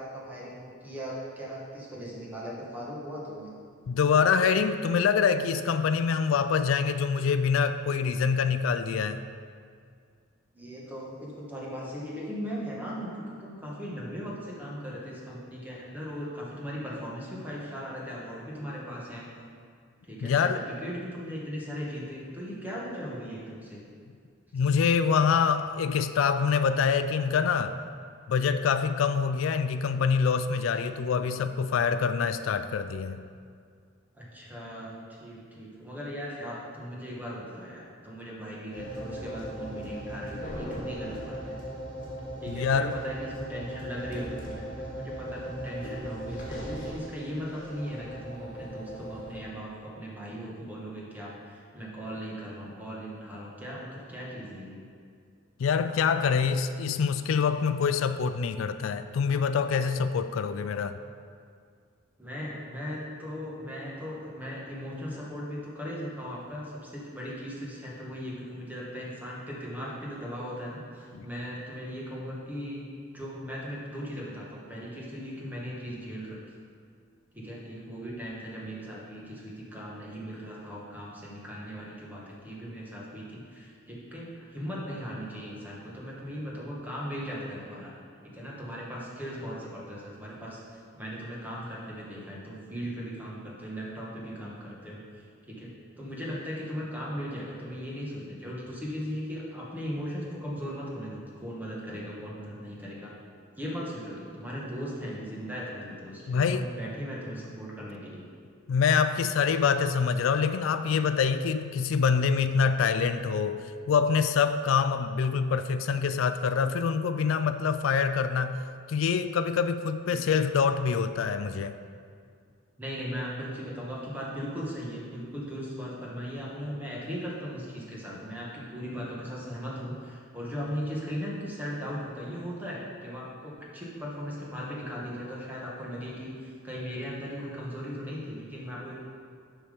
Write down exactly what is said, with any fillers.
आपका फायरिंग किया, क्या किस वजह से निकाला, कुछ मालूम हुआ तुम्हें? दोबारा हायरिंग तुम्हें लग रहा है कि इस कंपनी में हम वापस जाएंगे जो मुझे बिना कोई रीजन का निकाल दिया है? ये तो बिल्कुल तुम्हारी बात सही है, लेकिन मैं हैरान हूँ क्योंकि तुम काफी लंबे वक्त से काम कर रहे थे इस कंपनी के अंदर और काफी तुम्हारी परफॉर्मेंस भी फाइव स्टार आ रहे थे, अवार्ड भी तुम्हारे पास हैं, ठीक है, यार सर्टिफिकेट भी तुमने इतने सारे जीते, तो ये क्या वजह हुई एकदम से? मुझे वहाँ एक स्टाफ ने बताया कि इनका ना बजट काफ़ी कम हो गया, इनकी कंपनी लॉस में जा रही है, तो वो अभी सबको फायर करना स्टार्ट कर दिया है। अच्छा, ठीक ठीक, मगर यार आप तुम मुझे एक बार बताओ यार, तुम मुझे भाई भी कहते हो उसके बाद फोन भी नहीं उठा रहे हो, ये कितनी गलत बात है। ठीक है, मुझे यार पता है कि इसमें टेंशन लग रही होगी तुम्हें, मुझे पता है तुम टेंशन में होगी, लेकिन इसका ये मतलब नहीं है ना कि तुम अपने दोस्तों को, अपने अहबाब को, अपने भाइयों को बोलोगे क्या मैं कॉल नहीं कर रहा हूँ, कॉल नहीं उठा रहा हूँ, क्या मतलब क्या चीज़ है ये? यार क्या करें, इस इस मुश्किल वक्त में कोई सपोर्ट नहीं करता है, तुम भी बताओ कैसे सपोर्ट करोगे मेरा? मैं मैं तो मैं तो मैं इमोशनल सपोर्ट भी तो कर ही सकता हूँ आपका, सबसे बड़ी चीज़ तो इसके अंदर वही है, क्योंकि मुझे लगता है इंसान के दिमाग पे जो दबाव होता है ना, मैं तुम्हें ये कहूँगा कि जो मैं तुम्हें दो चीज़ें बताता हूँ, पहली चीज़ तो ये कि मैंने ये चीज़ झेल रखी, ठीक है, एक वो भी टाइम था जब मेरे साथ भी ये चीज़ हुई थी, काम नहीं मिल रहा था और काम से निकालने वाली जो बातें थी ये भी मेरे साथ हुई थी, लेकिन हिम्मत नहीं हारनी चाहिए इंसान को, तो मैं तुम्हें ये बताऊंगा काम मिल जाता है तुम्हारा, ठीक है ना, तुम्हारे पास स्किल्स बहुत ज़बरदस्त है, तुम्हारे पास, मैंने तुम्हें काम करते हुए देखा है, तुम फील्ड पे भी काम करते हो, लैपटॉप पे भी काम करते हो, ठीक है, तो मुझे लगता है कि तुम्हें काम मिल जाएगा, तुम्हें ये नहीं सोचना चाहिए, और दूसरी चीज़ ये है कि अपने इमोशंस को कमज़ोर मत होने दो, कौन मदद करेगा कौन मदद नहीं करेगा, ये मत सोचो, तुम तुम्हारे दोस्त हैं, जिंदा है तुम्हारे दोस्त, भाई वो बैठे हुए हैं तुम्हें सपोर्ट करने के लिए। मैं आपकी सारी बातें समझ रहा हूँ, लेकिन आप ये बताइए कि किसी बंदे में इतना टैलेंट हो, वो अपने सब काम बिल्कुल परफेक्शन के साथ कर रहा, फिर उनको बिना मतलब फायर करना, तो ये कभी कभी खुद पे सेल्फ डाउट भी होता है मुझे। नहीं नहीं, मैं आपको एक चीज़ बताऊंगा, आपकी बात बिल्कुल सही है, बिल्कुल दुरुस्त बात फरमाई है आपने, और मैं एग्री करता हूँ उस चीज़ के साथ, मैं आपकी पूरी बातों के साथ सहमत हूँ, और जो आपने ये चीज़ कही ना कि सेल्फ डाउट होता है, ये होता है जब आपको अच्छी परफॉर्मेंस के बाद भी निकाल दी जाए, तो शायद आपको लगे कि कहीं मेरे अंदर ही कोई कमजोरी तो नहीं थी, लेकिन मैं आपको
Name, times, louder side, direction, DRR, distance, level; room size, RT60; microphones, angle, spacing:
voice 1, 0.0-3.5 10.5-19.3 20.0-23.8 34.1-41.6 42.4-54.8 62.2-72.8 73.1-76.4 77.3-87.9 88.3-95.7 96.0-103.1 103.6-108.2 120.1-120.2 122.8-139.0, equal, 10° right, -5 dB, 1.3 m, -38 dB
voice 2, 3.9-9.2 20.2-20.6 24.5-27.8 28.3-33.2 42.5-43.0 55.6-61.0 71.1-71.3 106.3-106.7 108.7-118.6 118.9-121.7, left 6 dB, 70° left, 10 dB, 0.3 m, -25 dB
sound 1, 38.7-49.4, equal, 45° left, 2.1 m, -38 dB
7.1 x 5.8 x 5.0 m, 2.2 s
head